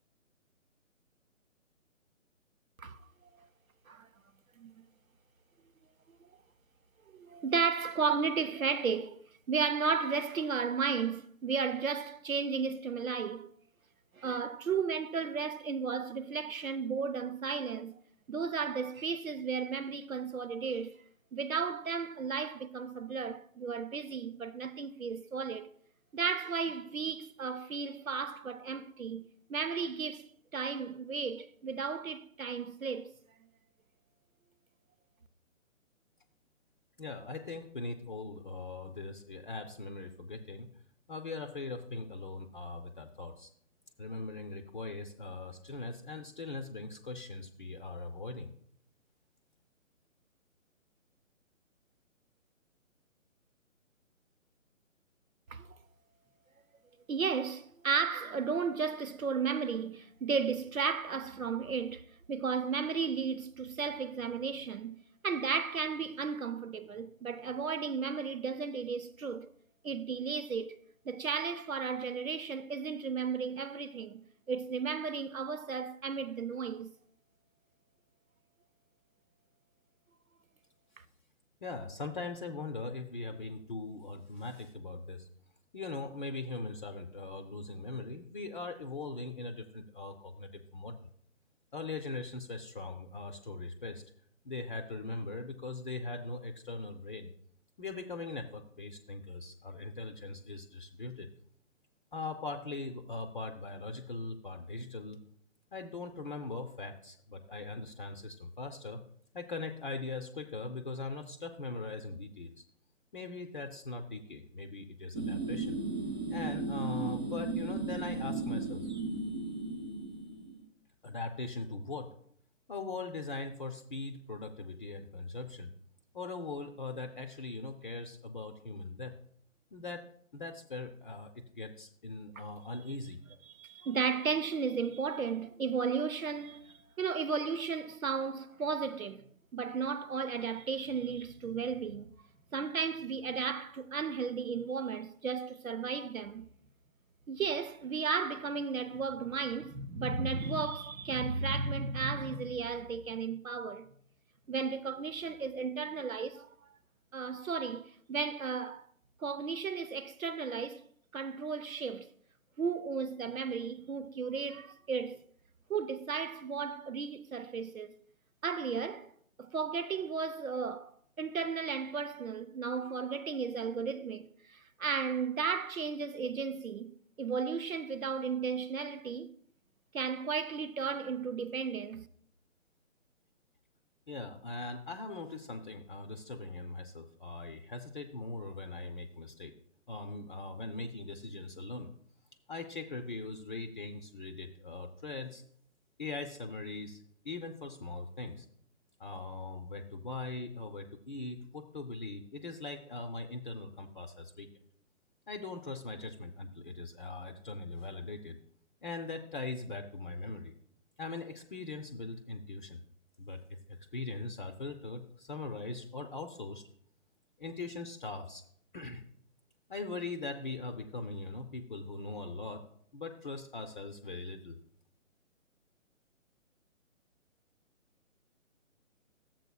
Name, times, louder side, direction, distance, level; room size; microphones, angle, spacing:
voice 1, 7.1-9.2 9.5-13.5 14.1-18.0 18.3-21.0 21.3-25.7 26.1-29.2 29.5-30.2 30.5-33.1 55.5-55.7 57.1-64.9 65.2-69.5 69.8-70.8 71.0-76.9 81.0-81.1 132.4-132.5 133.5-139.2 139.5-142.1 142.5-146.5 147.3-153.9 154.5-156.5 157.1-158.9 159.2-160.8 161.1-162.1 162.6-165.2 165.7-167.9 168.4-169.1 169.4-170.9 171.2-179.3 179.9-182.1, right 5 dB, 85° right, 0.8 m, -34 dB
voice 2, 37.0-40.7 41.1-43.5 44.0-48.5 81.6-85.3 85.7-91.0 91.7-94.0 94.4-97.3 97.8-101.3 102.1-105.2 105.7-109.0 109.3-112.6 113.1-115.8 116.3-118.8 121.0-122.1 122.7-125.7 126.1-129.2 129.7-130.1 130.3-133.2 184.1-189.5 189.9-191.9 192.5-195.4 196.0-198.5 199.0-204.5 205.3-208.4 208.8-210.5 211.0-212.8 213.2-216.7 217.4-218.4 218.7-219.0 219.7-222.6 222.9-224.6, left 3 dB, 40° left, 0.6 m, -41 dB
sound 1, 115.1-120.6, right 3 dB, 20° right, 0.5 m, -35 dB
13.5 x 7.7 x 2.3 m
figure-of-eight pair, 145°, 40 cm